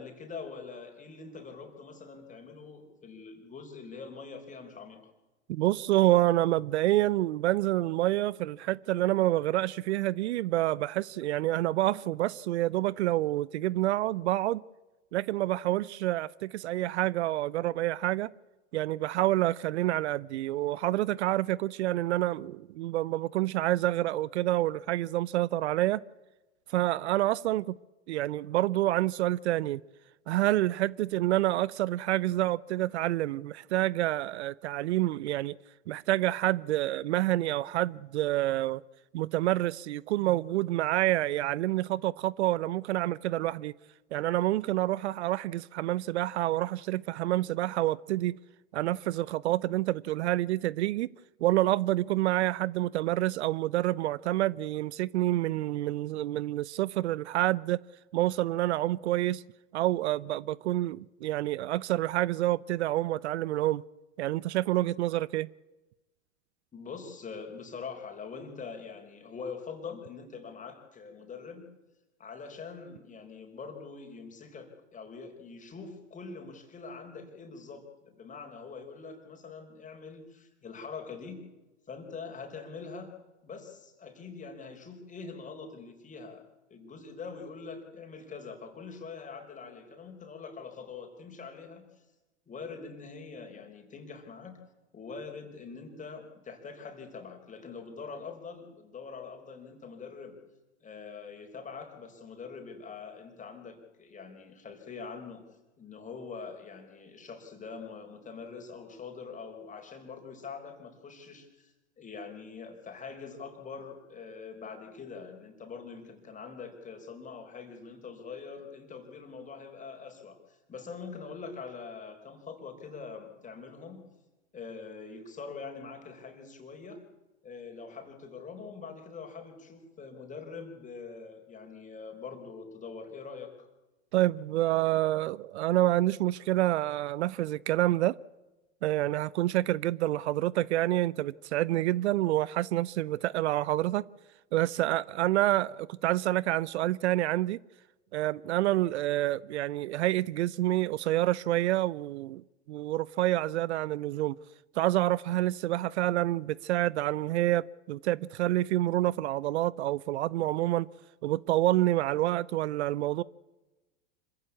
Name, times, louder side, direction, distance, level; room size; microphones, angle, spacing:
voice 1, 0.0-5.1 66.7-71.7 72.2-81.4 81.9-83.1 83.4-91.9 92.5-94.6 94.9-100.4 100.8-105.4 105.8-124.1 124.5-127.0 127.4-133.7, left 5 dB, 20° left, 4.8 m, -44 dB
voice 2, 5.5-14.6 15.1-18.3 18.7-26.0 26.7-27.8 28.1-29.8 30.3-35.6 35.9-38.8 39.1-43.7 44.1-48.4 48.7-51.1 51.4-57.8 58.1-59.4 59.7-63.8 64.2-65.5 134.1-138.1 138.8-144.1 144.5-147.6 148.1-152.4 152.7-154.4 154.8-160.9 161.2-163.2, right 15 dB, 70° right, 0.6 m, -28 dB
26.0 x 15.0 x 8.4 m
hypercardioid pair, 100°, 35 cm